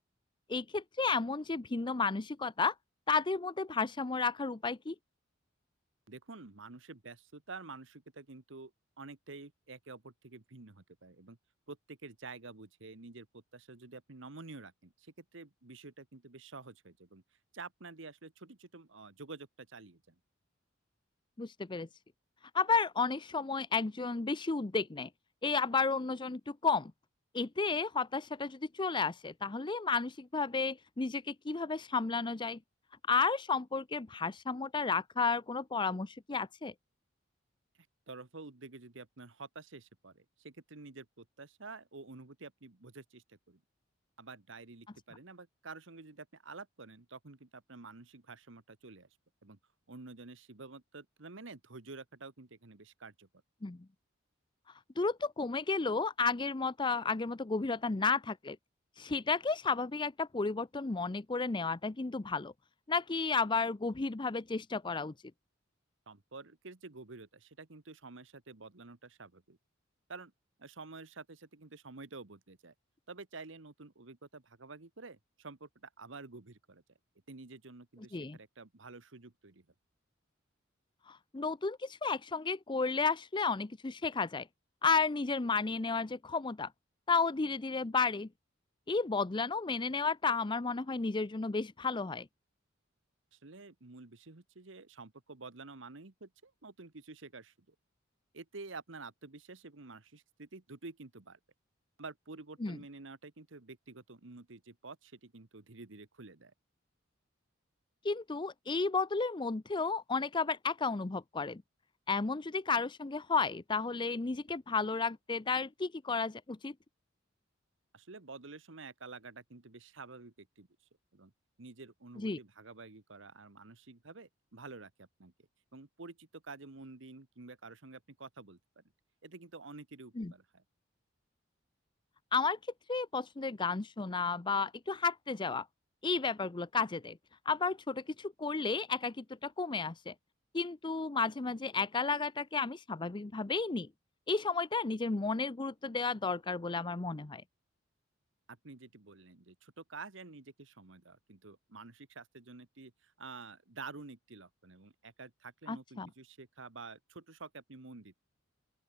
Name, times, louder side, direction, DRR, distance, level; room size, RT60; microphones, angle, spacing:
voice 1, 0.5-2.7 3.1-5.0 21.4-21.9 22.5-25.1 25.4-26.9 27.3-32.6 33.1-36.7 53.6-53.9 55.0-58.6 59.0-62.5 62.9-65.1 78.1-78.4 81.1-84.5 84.8-86.7 87.1-88.3 88.9-92.3 102.6-102.8 108.0-111.6 112.1-116.7 122.2-122.4 130.2-130.3 132.3-132.6 132.9-135.7 136.0-137.2 137.5-140.1 140.5-143.9 144.3-147.4 155.7-156.1, left 4 dB, 25° left, 0.5 m, -32 dB
voice 2, 6.1-8.7 9.0-11.4 11.7-17.2 17.5-20.2 38.1-43.6 44.2-49.1 49.4-49.6 49.9-53.3 66.1-69.6 70.1-70.3 70.6-72.7 73.1-76.8 77.3-79.7 93.3-97.7 98.3-101.4 102.0-106.5 117.9-120.7 121.1-121.3 121.6-125.3 125.7-128.8 129.2-130.6 148.5-158.2, right 3 dB, 70° right, 1.4 m, -49 dB
open air
head